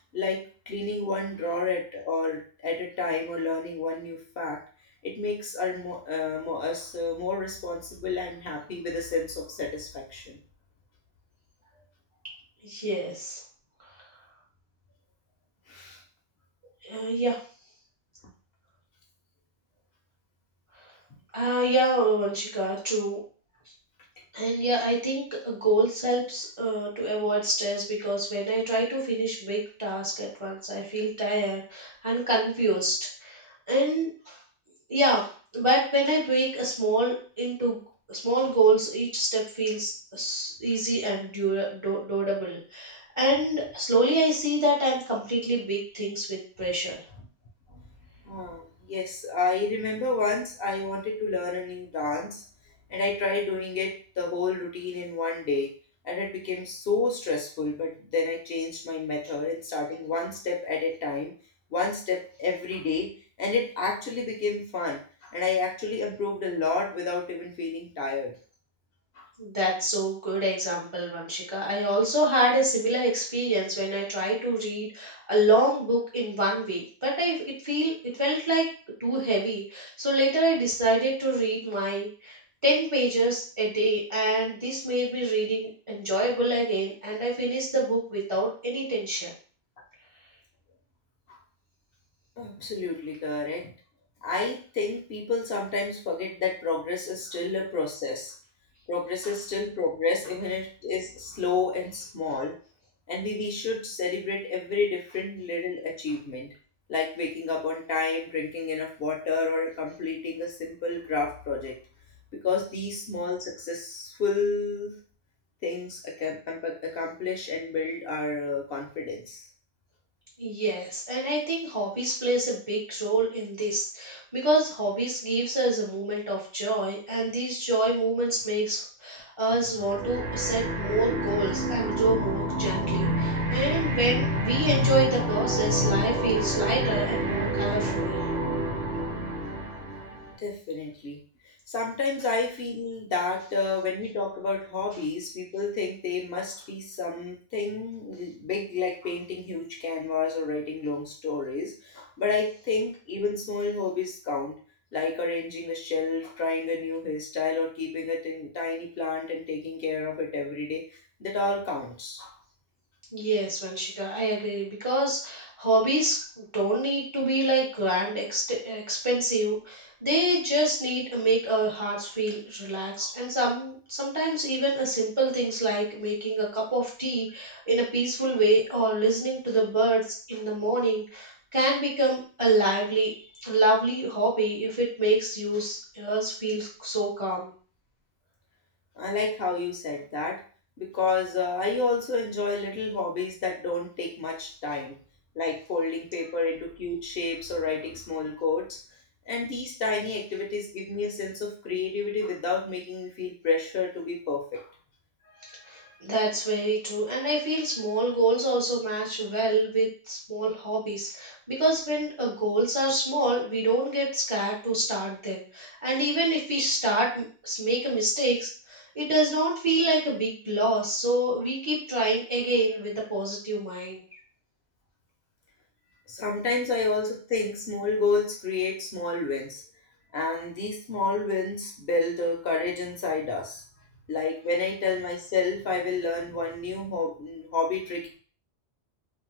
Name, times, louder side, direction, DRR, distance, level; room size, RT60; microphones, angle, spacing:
voice 1, 0.7-4.6 5.0-10.4 15.7-16.0 48.2-52.4 52.9-55.7 56.0-61.3 61.7-63.1 63.4-68.3 69.2-69.3 92.4-93.7 94.2-98.3 98.9-102.5 103.1-106.5 106.9-111.7 112.4-114.9 115.6-119.4 140.4-141.2 141.7-154.6 154.9-160.8 161.2-162.3 189.0-190.4 190.8-195.0 195.4-198.8 199.3-204.6 226.1-229.6 230.1-233.6 234.1-238.2, left 4 dB, 65° left, 0 dB, 0.8 m, -30 dB
voice 2, 12.6-13.4 16.8-17.4 21.3-23.2 24.3-33.4 33.7-34.4 34.9-37.8 38.1-47.0 69.4-78.7 79.0-89.3 120.4-138.2 163.1-183.1 183.4-187.5 205.4-224.0, right 1 dB, 30° right, -4 dB, 0.7 m, -26 dB
sound 1, 129.8-140.4, right 1 dB, 65° right, 0.9 m, -28 dB
2.6 x 2.2 x 2.9 m, 0.40 s
omnidirectional pair, 1.1 m